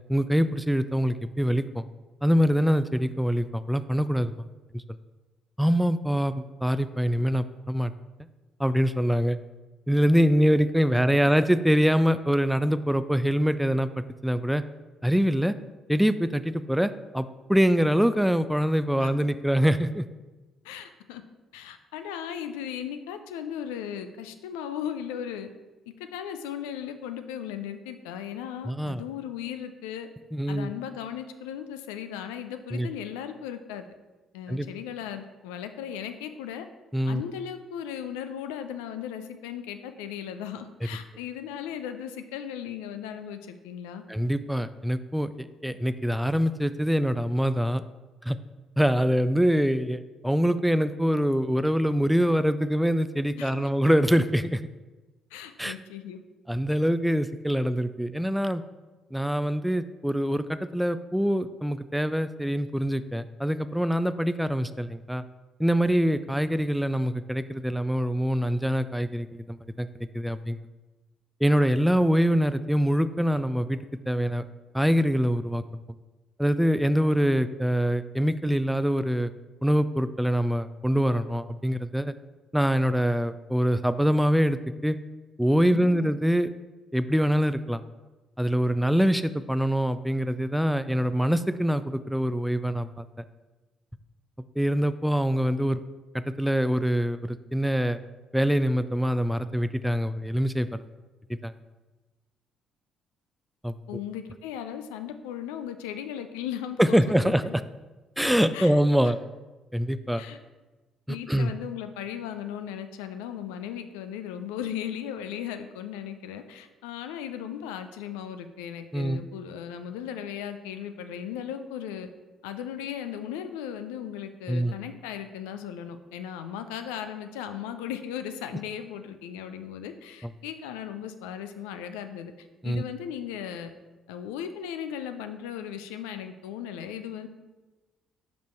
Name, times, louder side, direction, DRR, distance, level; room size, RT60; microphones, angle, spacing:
voice 1, 0.1-1.8 2.2-4.3 4.7-4.8 5.6-7.9 8.6-9.4 9.9-14.6 15.0-15.5 15.9-20.1 28.7-29.0 30.3-30.7 32.7-32.9 34.5-34.7 36.9-37.2 44.1-47.8 48.3-48.4 48.8-54.6 55.6-55.7 56.5-58.6 59.1-65.2 65.6-69.9 70.1-70.6 71.4-73.8 74.1-74.5 74.7-75.6 76.4-79.3 79.6-82.1 82.5-85.0 85.4-86.5 86.9-87.8 88.4-93.0 94.6-95.8 96.1-98.0 98.3-100.8 101.4-101.5 103.6-103.7 106.8-107.6 108.2-109.2 109.7-110.2 111.1-111.5 118.9-119.2 124.5-124.7 132.6-132.8, equal, ahead, 12 dB, 0.3 m, -24 dB
voice 2, 20.6-21.2 21.5-25.5 26.1-30.1 30.5-33.9 34.3-36.7 37.1-44.0 53.4-53.6 55.3-56.2 85.7-86.1 103.9-107.2 107.5-107.6 108.5-108.8 109.0-109.1 110.1-110.4 111.1-122.1 122.4-132.3 132.6-133.7 134.1-137.3, left 9 dB, 75° left, 9 dB, 0.4 m, -37 dB
5.2 x 5.1 x 4.4 m, 1.2 s
hypercardioid pair, 50°, 0 cm